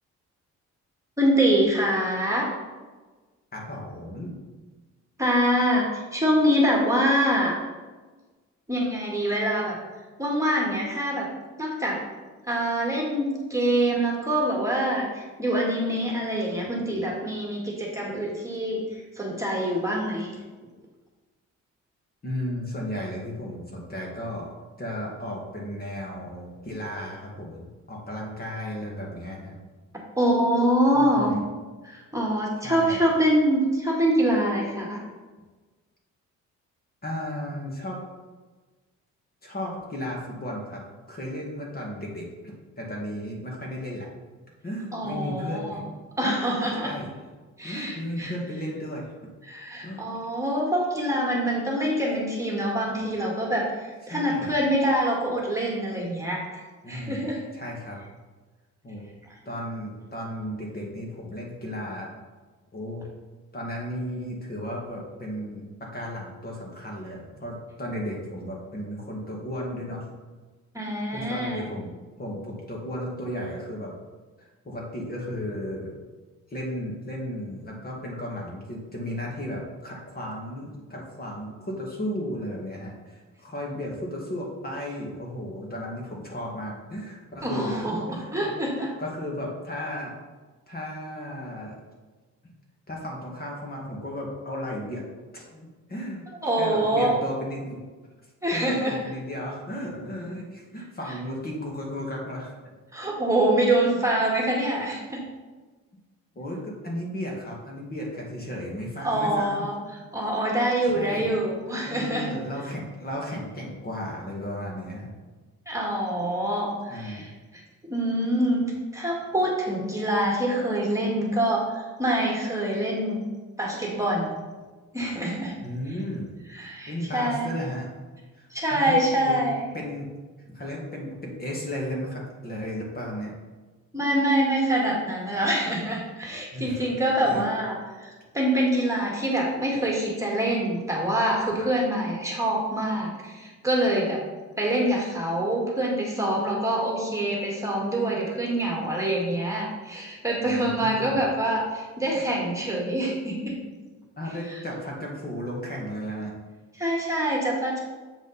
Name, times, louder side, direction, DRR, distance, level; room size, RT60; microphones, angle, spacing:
voice 1, 1.2-2.5 5.2-7.5 8.7-9.8 10.2-11.3 11.6-12.0 12.5-20.4 30.2-31.3 31.8-35.0 44.9-45.8 46.2-47.0 47.6-48.3 49.4-57.4 70.7-71.7 87.4-88.9 96.4-97.2 98.4-99.0 102.9-105.2 109.0-109.7 110.1-112.3 115.7-123.2 123.6-124.3 124.9-125.5 126.5-127.5 128.5-129.7 133.9-144.2 144.6-153.6 156.7-157.8, right 1 dB, 10° right, -3 dB, 1.8 m, -25 dB
voice 2, 3.5-4.3 22.2-24.5 24.8-29.5 30.9-31.4 32.6-33.0 37.0-38.0 39.4-40.8 41.1-42.3 42.8-44.1 44.6-45.9 46.2-46.5 46.8-47.1 47.6-49.3 49.8-50.0 54.1-54.5 56.8-58.0 58.8-59.0 59.5-62.1 62.7-63.1 63.5-70.0 71.1-71.9 72.2-73.9 74.4-75.9 76.5-88.5 89.0-90.1 90.7-91.8 92.9-95.0 95.3-96.3 96.6-97.9 98.5-102.5 103.9-104.1 106.4-109.6 110.9-111.3 111.8-115.1 116.9-117.2 125.6-126.3 126.9-127.9 128.4-129.0 129.2-129.4 129.7-130.1 130.5-133.3 136.5-136.8 137.2-137.5 150.4-151.3 154.2-156.4, equal, 30° left, -2 dB, 1.9 m, -34 dB
7.5 x 5.0 x 4.1 m, 1.3 s
cardioid pair, 90°, 30 cm